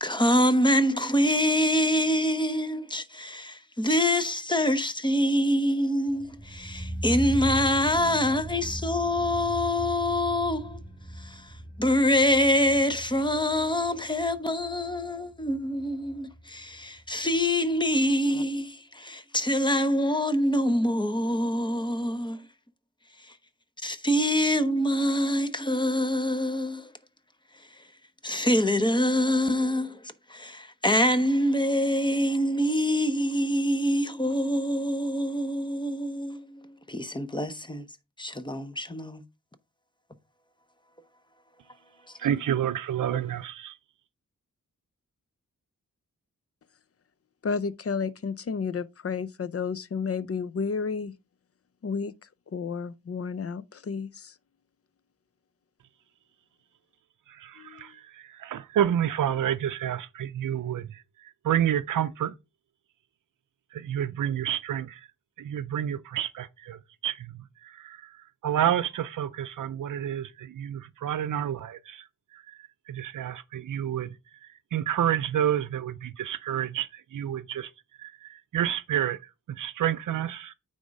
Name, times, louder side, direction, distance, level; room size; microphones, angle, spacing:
voice 1, 0.0-10.8 11.1-22.5 23.1-23.4 23.8-26.9 27.5-27.9 28.2-37.9 38.2-39.2 42.0-42.2, left 1 dB, 15° left, 0.8 m, -25 dB
sound 1, 6.1-17.1 17.3-17.4, right 1 dB, 15° right, 1.4 m, -38 dB
voice 2, 42.2-43.8 57.3-62.3 63.7-65.1 65.4-72.1 72.3-77.7 78.0-80.5, right 10 dB, 70° right, 0.5 m, -30 dB
voice 3, 47.4-51.1 51.8-52.1 52.5-54.3 57.6-57.9, left 5 dB, 45° left, 0.6 m, -31 dB
9.1 x 3.6 x 5.2 m
wide cardioid pair, 105°, 33 cm